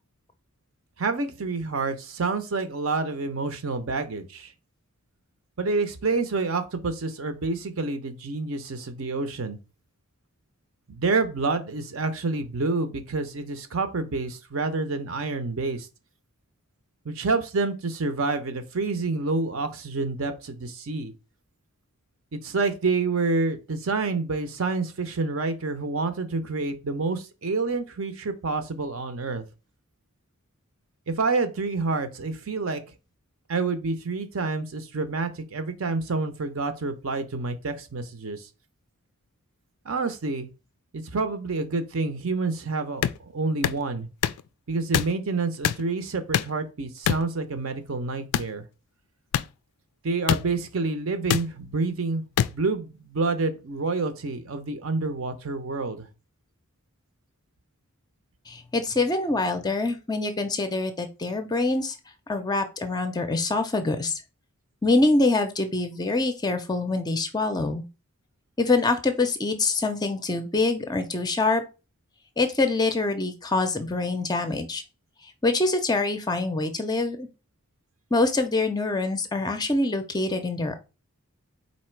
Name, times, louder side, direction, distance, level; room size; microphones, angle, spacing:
voice 1, 1.0-4.5 5.6-9.6 10.9-15.9 17.0-21.1 22.3-29.4 31.1-32.8 33.5-38.4 39.8-40.5 40.9-44.1 44.7-48.6 50.0-56.1, right 3 dB, 65° right, 0.7 m, -28 dB
Melon beating, 43.0-43.2 43.6-43.8 44.2-44.4 44.9-45.1 45.6-45.8 46.3-46.6 47.1-47.2 48.3-48.5 49.3-49.5 50.3-50.4 51.3-51.4 52.4-52.5, left 10 dB, 90° left, 0.3 m, -23 dB
voice 2, 58.5-62.0 62.3-64.2 64.8-67.8 68.6-71.6 72.4-74.8 75.4-77.3 78.1-80.8, left 2 dB, 20° left, 0.4 m, -25 dB
4.2 x 2.7 x 4.4 m
head